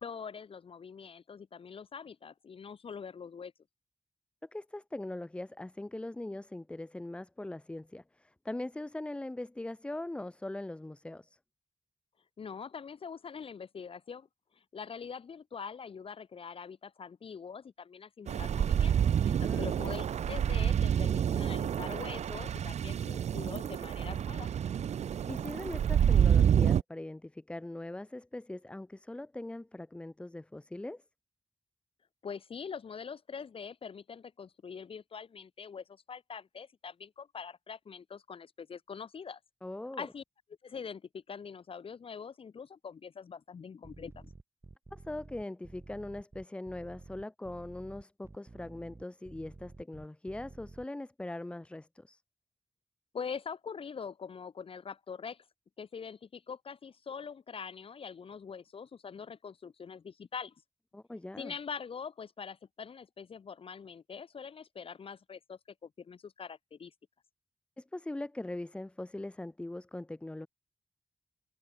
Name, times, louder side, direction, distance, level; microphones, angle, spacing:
voice 1, 0.0-3.5 12.4-14.3 14.5-24.5 32.2-39.4 40.0-40.2 40.6-44.3 53.1-55.4 55.8-60.5 61.4-66.9, left 6 dB, 55° left, 1.2 m, -44 dB
voice 2, 4.5-11.4 19.4-19.7 25.3-31.0 39.6-40.1 44.9-52.2 60.9-61.5 67.8-70.5, left 1 dB, 10° left, 0.4 m, -41 dB
sound 1, 18.3-26.8, right 9 dB, 90° right, 0.5 m, -28 dB
sound 2, 43.8-50.8, right 3 dB, 25° right, 1.5 m, -51 dB
wide cardioid pair, 170°, 11 cm